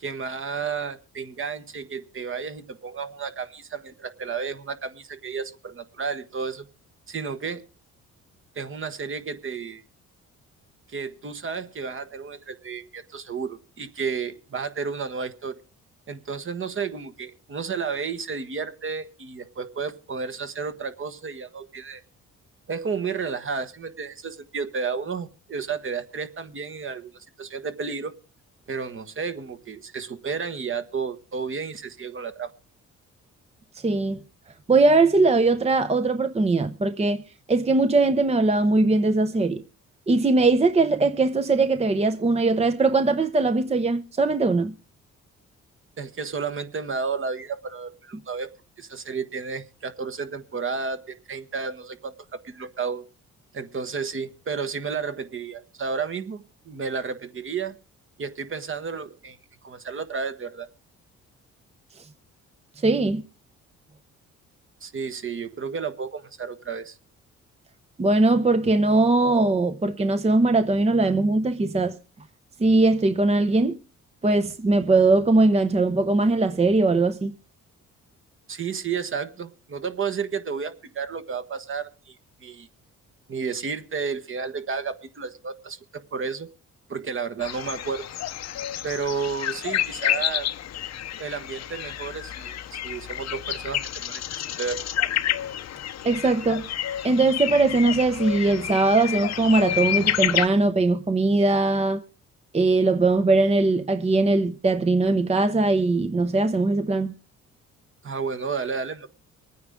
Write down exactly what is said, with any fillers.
¿Qué más te enganche, que te vayas y te pongas una camisa mientras te la ves, una camisa que diga supernatural y todo eso, sino que es una serie que te que tú sabes que vas a tener un entretenimiento seguro y que vas a tener una nueva historia. Entonces, no sé, como que uno se la ve y se divierte y después puede ponerse a hacer otra cosa y ya no tiene... Es como muy relajada, ¿sí me entiendes? En ese sentido, te da unos, o sea, te da estrés también en algunas situaciones de peligro, pero no sé, como que se superan y ya todo, todo bien y se sigue con la trama. Sí. Voy a ver si le doy otra, otra oportunidad, porque es que mucha gente me ha hablado muy bien de esa serie. Y si me dices que, es- que esto es serie que te verías una y otra vez, pero ¿cuántas veces te lo has visto ya? Solamente una. Es que solamente me ha dado la vida para verlo una vez porque esa serie tiene catorce temporadas, de treinta no sé cuántos capítulos cada uno. Entonces sí, pero sí me la repetiría. O sea, ahora mismo me la repetiría y estoy pensando en, lo- en comenzarla otra vez, de verdad. Sí. Sí, sí, yo creo que la puedo comenzar otra vez. Bueno, ¿por qué no, por qué no hacemos maratón y nos la vemos juntas? Quizás si estoy con alguien, pues me puedo como enganchar un poco más en la serie o algo así. Sí, sí, exacto. No te puedo decir que te voy a explicar lo que va a pasar ni, ni, ni decirte el final de cada capítulo, así no te asustes por eso, porque la verdad no me acuerdo. Pero sí, quizá el ambiente mejore si, si somos dos personas que tenemos la intención de verlo. Exacto. Entonces, ¿te parece, no sé, si el sábado hacemos como maratón desde temprano, pedimos comida, eh, lo podemos ver en el, aquí en el teatrino de mi casa y no sé, hacemos ese plan? Ah, bueno, dale, dale. No.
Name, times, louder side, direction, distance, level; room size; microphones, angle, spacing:
voice 1, 0.0-6.6 7.1-7.7 8.5-9.8 10.9-15.6 16.1-22.0 22.7-28.1 28.7-32.5 46.0-48.5 48.8-53.0 53.5-57.8 58.2-59.4 59.6-60.7 64.8-67.0 78.5-82.1 82.4-82.7 83.3-86.5 86.9-88.1 88.8-90.5 91.2-94.8 108.0-109.1, right 5 dB, 45° right, 1.4 m, -32 dB
voice 2, 33.8-34.2 34.7-37.2 37.5-39.6 40.1-44.7 62.8-63.2 68.0-72.0 72.6-73.8 74.2-77.3 96.0-96.6 97.0-102.0 102.5-107.1, right 3 dB, 20° right, 0.7 m, -20 dB
sound 1, 87.4-100.5, left 11 dB, 60° left, 0.8 m, -29 dB
24.0 x 9.4 x 3.7 m
cardioid pair, 90°, 30 cm